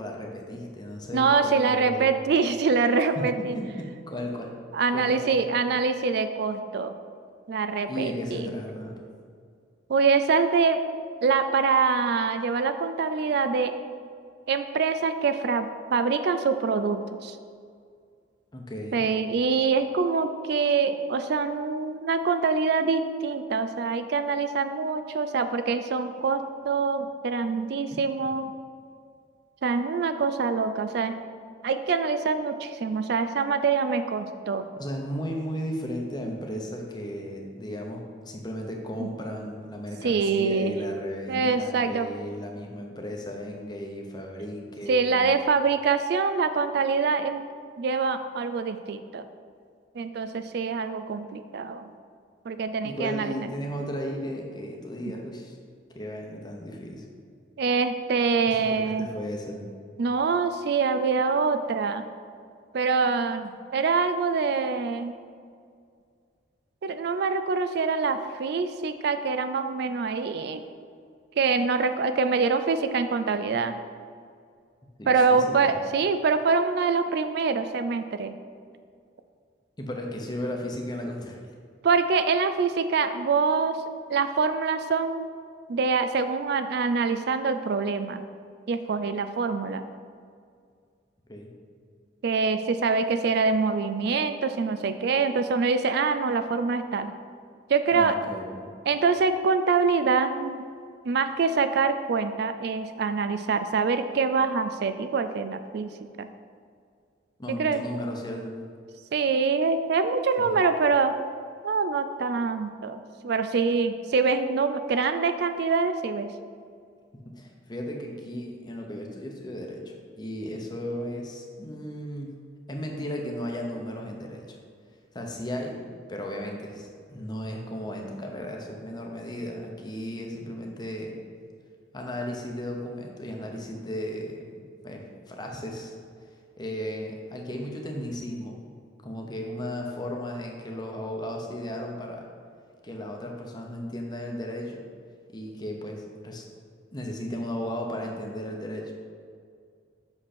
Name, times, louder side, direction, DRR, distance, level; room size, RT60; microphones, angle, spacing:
voice 1, 0.0-2.2 3.1-4.6 4.9-5.4 7.9-9.0 18.5-19.0 27.9-28.0 34.8-45.2 52.8-55.6 55.9-57.1 58.5-59.7 75.0-75.7 79.8-81.4 91.3-91.5 97.9-98.7 107.4-108.5 110.5-110.6 117.4-122.3 122.7-124.6 125.1-125.7 126.1-131.2 131.9-136.0 136.6-138.6 139.0-142.3 142.8-144.8 145.3-146.4 146.9-149.0, equal, 20° left, 1 dB, 0.9 m, -35 dB
voice 2, 1.1-3.6 4.7-6.9 7.5-8.5 9.9-10.8 11.2-13.7 14.5-17.4 18.9-28.5 29.6-31.2 31.6-34.7 39.0-39.1 40.0-40.8 41.3-42.1 44.9-47.5 47.8-49.2 50.0-51.9 52.5-53.3 57.6-59.1 60.0-62.0 62.7-65.1 66.8-70.6 71.4-73.7 75.1-78.3 81.8-83.8 84.1-85.3 85.7-88.2 88.7-89.8 92.2-97.1 97.7-98.2 98.9-100.7 101.0-105.9 106.2-106.3 107.6-107.8 109.1-111.1 111.6-116.3, right 4 dB, 55° right, 10 dB, 0.3 m, -25 dB
7.7 x 6.2 x 4.3 m, 2.2 s
head